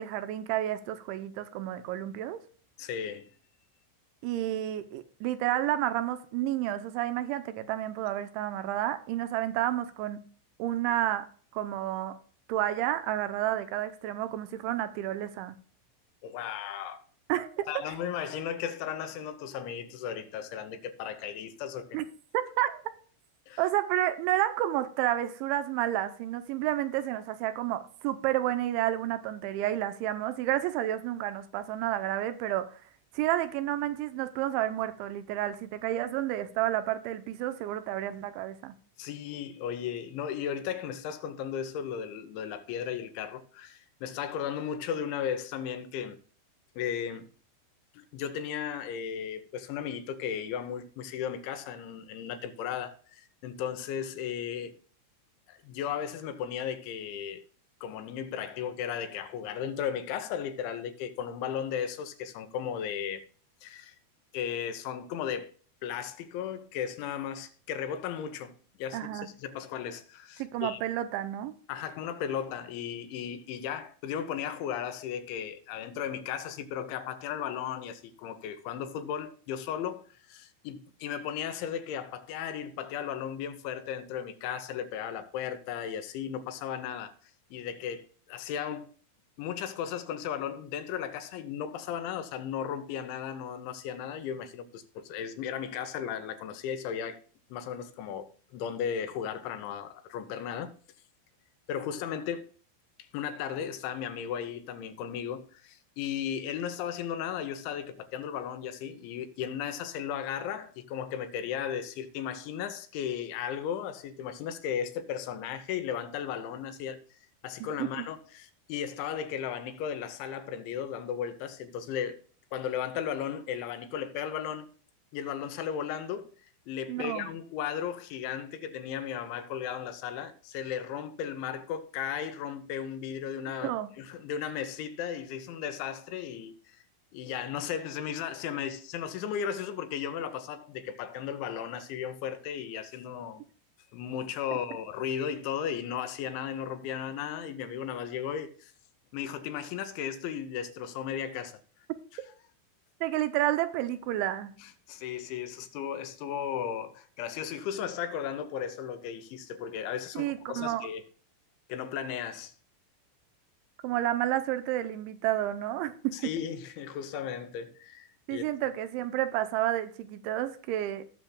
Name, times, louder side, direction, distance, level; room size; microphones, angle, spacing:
voice 1, 0.0-2.4 4.2-10.2 10.6-12.2 12.5-15.6 17.3-17.8 21.9-22.0 22.3-22.8 23.6-32.8 33.1-38.7 68.9-69.3 70.4-71.5 117.6-118.1 126.9-127.3 133.6-133.9 153.0-154.5 160.2-160.9 163.8-166.2 168.3-171.0, right 13 dB, 80° right, 2.9 m, -30 dB
voice 2, 2.8-3.3 16.2-17.0 17.7-22.0 23.5-23.6 39.0-46.2 46.8-47.3 47.9-54.8 55.5-57.4 57.8-63.2 63.6-64.0 64.3-65.5 65.8-70.8 71.7-87.1 87.5-88.9 89.4-97.2 97.5-100.7 101.7-102.4 103.0-117.0 117.4-122.2 122.5-124.7 125.1-126.3 126.7-136.8 137.1-143.4 143.9-148.7 149.1-151.6 154.6-161.0 161.7-162.5 166.1-168.4, left 8 dB, 80° left, 3.1 m, -35 dB
17.0 x 6.8 x 2.2 m
omnidirectional pair, 5.5 m